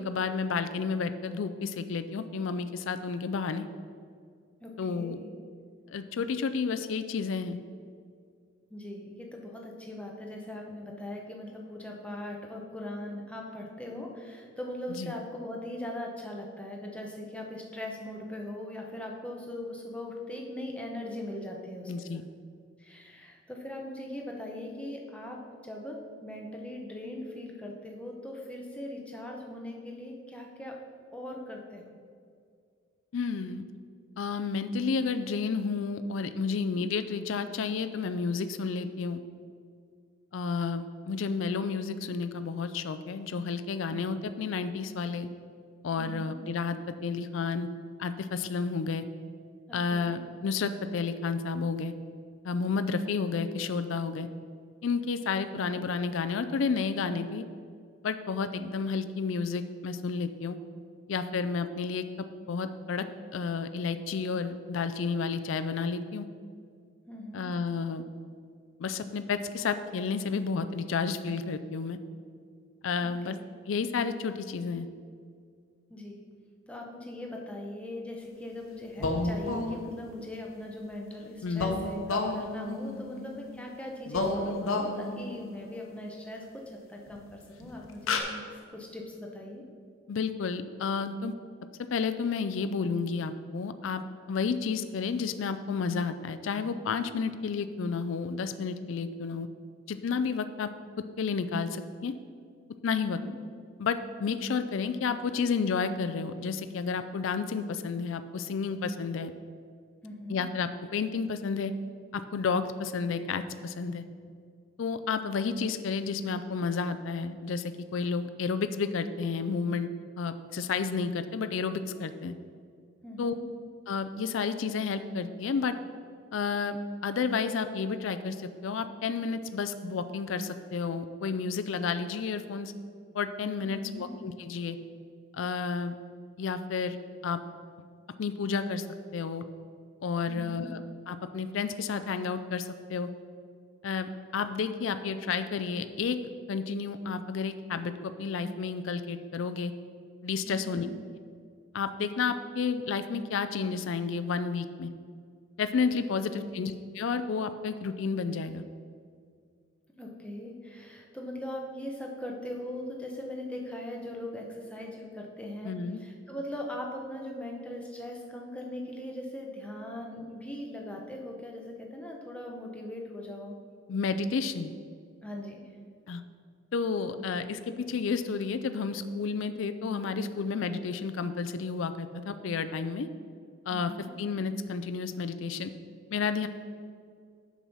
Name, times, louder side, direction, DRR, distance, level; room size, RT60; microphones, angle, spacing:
voice 1, 0.0-3.7 4.8-5.2 5.9-7.6 14.9-15.1 21.9-22.3 33.1-33.6 34.2-39.2 40.3-45.3 45.8-47.7 48.0-49.0 49.7-51.9 52.4-54.3 54.8-57.5 58.0-60.6 61.1-62.0 62.5-63.1 63.3-66.3 67.3-68.0 68.8-72.0 72.8-73.3 73.7-74.9 81.4-81.8 90.1-91.3 91.8-94.0 94.3-99.5 99.9-100.7 101.0-102.1 102.8-103.2 103.8-109.3 110.3-111.7 112.1-114.0 114.8-119.9 120.2-122.3 123.2-123.3 123.9-125.7 126.3-126.8 127.0-132.7 133.1-134.8 135.3-136.0 136.4-137.0 137.2-137.4 138.2-138.9 139.1-139.4 140.0-140.8 141.1-143.1 143.8-146.2 146.5-149.7 150.2-150.9 151.7-154.9 155.6-158.6 165.6-166.0 173.9-174.7 176.1-176.2 176.7-183.1 183.7-183.9 184.2-185.7 186.1-186.5, left 5 dB, 70° left, 10 dB, 0.4 m, -31 dB
voice 2, 4.6-5.3 8.7-22.3 22.8-30.8 31.1-31.9 46.0-46.4 49.7-50.2 67.1-67.5 73.0-73.5 75.9-76.2 76.7-89.6 102.9-103.3 110.0-110.4 123.0-123.4 133.6-134.1 140.3-140.7 150.4-150.8 156.1-156.6 160.0-173.6 175.2-175.6 183.7-184.1, left 1 dB, 5° left, -1 dB, 0.9 m, -40 dB
sound 1, 79.0-80.1 81.6-83.7 84.1-85.5 87.1-87.2 87.6-87.7 88.0-88.2, left 2 dB, 85° left, 0.9 m, -31 dB
7.1 x 6.2 x 5.4 m, 2.1 s
head